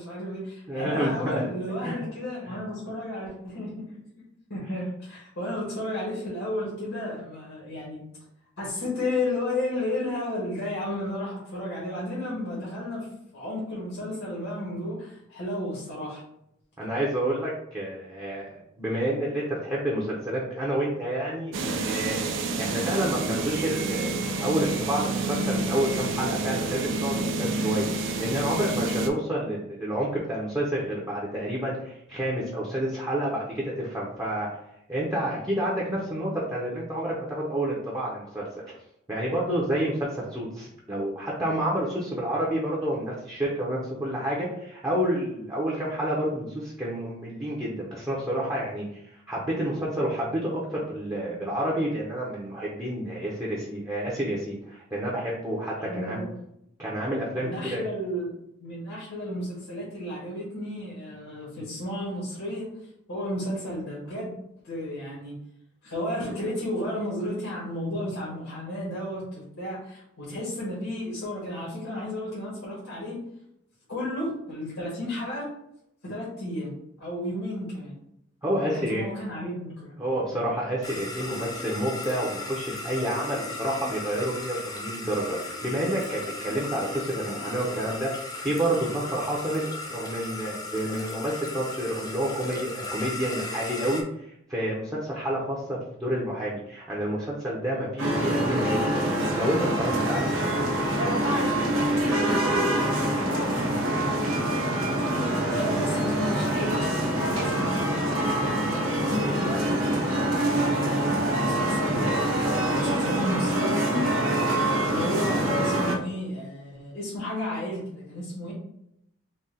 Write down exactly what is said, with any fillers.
المغربي يعني الواحد الواحد كده وانا بتفرج عليه وانا بتفرج عليه في الاول كده ما- يعني حسيت ايه اللي هو ايه اللي ايه الهبل ده يا عم، ده راح اتفرج عليه. بعدين لما دخلنا في عمق المسلسل بقى من جوه، حلو الصراحة. انا عايز اقول لك آه، بما ان اللي انت بتحب المسلسلات انا وانت يعني آه، احنا فعلا ما بناخدوش ال- اول انطباع عن المسلسل من اول كام حلقه، فعلا لازم نقعد قدام شويه، لان عمرك مش هتوصل لل- للعمق بتاع المسلسل غير بعد تقريبا خامس او سادس حلقه، بعد كده تفهم. فانت اكيد عندك نفس النقطه بتاعت ان انت عمرك ما تاخد اول انطباع عن المسلسل. يعني برضو زي مسلسل سوتس، لو حتى هم عملوا سوتس بالعربي برضو من نفس الشركه ونفس كل حاجه، اول اول كام حلقه برضو من سوتس كانوا مملين جدا، بس انا بصراحه يعني حبيت المسلسل وحبيته اكتر بال- بالعربي، لان انا من محبين ياسر ياسين آه، آسر ياسين، لان انا بحبه، حتى كان عامل انا كان عامل افلام من كتيره. احلى ال... من احلى المسلسلات اللي عجبتني آه، في الصناعة المصرية هو المسلسل ده بجد يعني. غير فكرتي وغير نظرتي عن الموضوع بتاع المحاماة دوت وبتاع، وتحس ان فيه إثارة كده. على فكرة انا عايز اقول لك ان انا اتفرجت عليه كله ال ثلاثين حلقة في ثلاث ايام او يومين كمان، هو من كتر ما آسر هو كان عاجبني كله. هو بصراحة آسر ياسين ممثل مبدع، وبيخش في أي عمل بصراحة بيغيره مية وتمانين درجة. بما إنك اتكلمت على قصة المحاماة والكلام ده، في برضه طفرة حصلت رغم إن من الممثل نفسه، رغم إن هو كوميدي كوميديان عالي قوي، في مسلسل حالة خاصة في دور المحامي. أنا المسلسل ده مفيش دقيقة فيه مليتني. لو أنت اتفرجت عليه. اللي هو اسمه ايه، آه اسمه حاجة عائلي كده، كان اسمه ايه؟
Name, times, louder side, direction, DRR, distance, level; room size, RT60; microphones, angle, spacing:
voice 1, 0.0-3.8 4.5-8.0 8.6-13.1 13.3-16.2 55.8-56.4 57.4-58.3 58.6-62.7 63.1-64.3 64.6-65.3 65.8-73.2 73.9-75.4 76.0-76.7 77.0-77.9 78.6-80.0 105.3-118.5, left 1 dB, 85° left, -7 dB, 1.5 m, -33 dB
voice 2, 0.7-1.4 1.8-2.0 2.4-2.6 16.8-18.5 18.8-22.2 22.6-34.5 34.9-38.8 39.1-56.2 56.8-57.8 78.4-79.1 80.0-89.6 89.9-98.9 99.4-100.3, right 1 dB, 15° right, -6 dB, 0.7 m, -29 dB
sound 1, 21.5-29.1, right 3 dB, 65° right, 0.4 m, -29 dB
sound 2, 80.8-94.0, left 2 dB, 20° left, 0.6 m, -36 dB
sound 3, 98.0-116.0, right 1 dB, 85° right, 1.0 m, -25 dB
4.1 x 2.3 x 3.8 m, 0.77 s
head